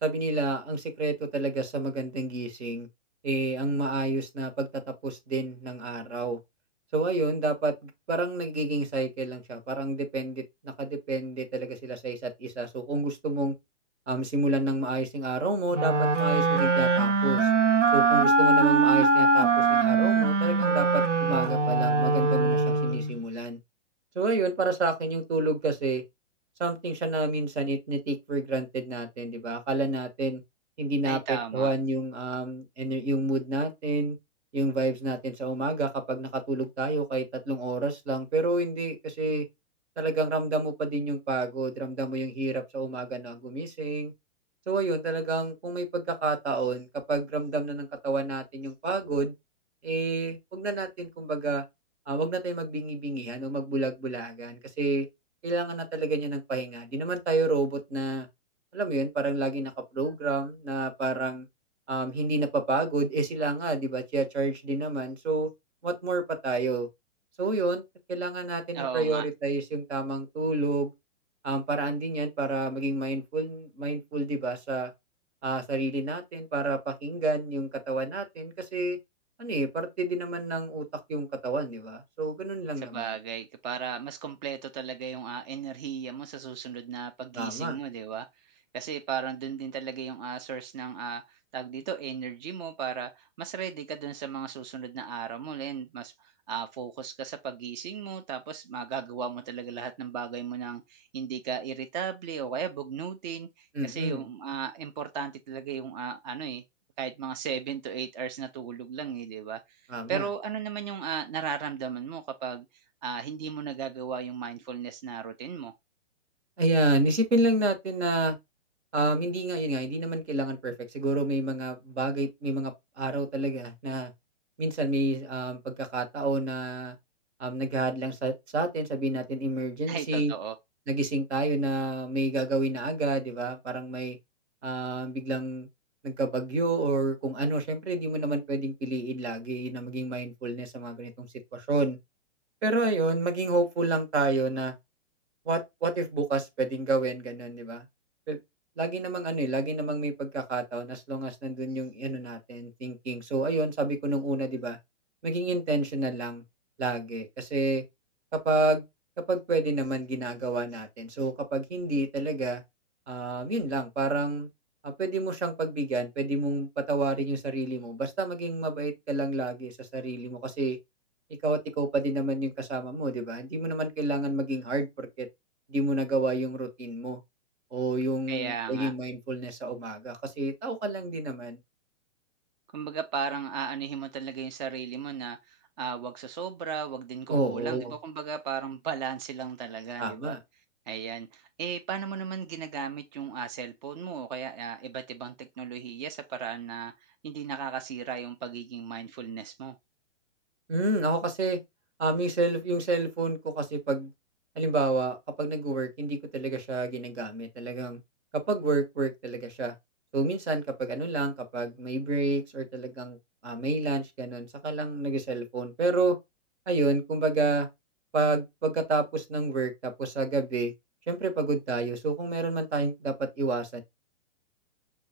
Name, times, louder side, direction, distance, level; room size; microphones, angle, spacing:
voice 1, 0.0-2.9 3.2-6.4 6.9-13.5 14.1-17.5 17.9-23.6 24.1-26.0 26.6-30.4 30.8-34.2 34.5-39.5 40.0-44.1 44.7-49.3 49.8-51.6 52.1-55.1 55.4-58.3 58.7-61.5 61.9-65.5 65.8-66.9 67.4-67.8 68.1-70.9 71.4-74.9 75.4-79.0 79.4-83.1 87.3-87.8 103.7-104.2 109.9-110.2 116.6-118.4 118.9-124.1 124.6-127.0 127.4-130.3 130.9-134.2 134.6-135.7 136.0-141.3 141.5-142.0 142.6-144.7 145.5-147.8 148.3-148.4 148.8-154.8 155.2-156.4 156.8-157.8 158.3-158.9 159.2-162.6 163.1-164.5 164.8-170.8 171.4-175.3 175.7-177.2 177.7-181.6 187.3-187.9 190.0-190.4 200.7-201.6 202.0-204.1 204.5-208.0 208.3-209.7 210.1-213.2 213.4-216.2 216.7-217.7 218.1-220.7 221.1-223.8, right 2 dB, 70° right, 1.1 m, -29 dB
sound 1, 15.7-23.2, right 3 dB, 85° right, 0.7 m, -22 dB
voice 2, 31.0-31.7 68.7-69.3 82.8-106.6 107.0-109.8 110.1-112.7 113.0-115.7 129.9-130.6 178.3-178.9 182.7-190.4 190.9-199.7, right 7 dB, 40° right, 0.4 m, -36 dB
6.1 x 2.3 x 2.6 m
figure-of-eight pair, 120°, 35 cm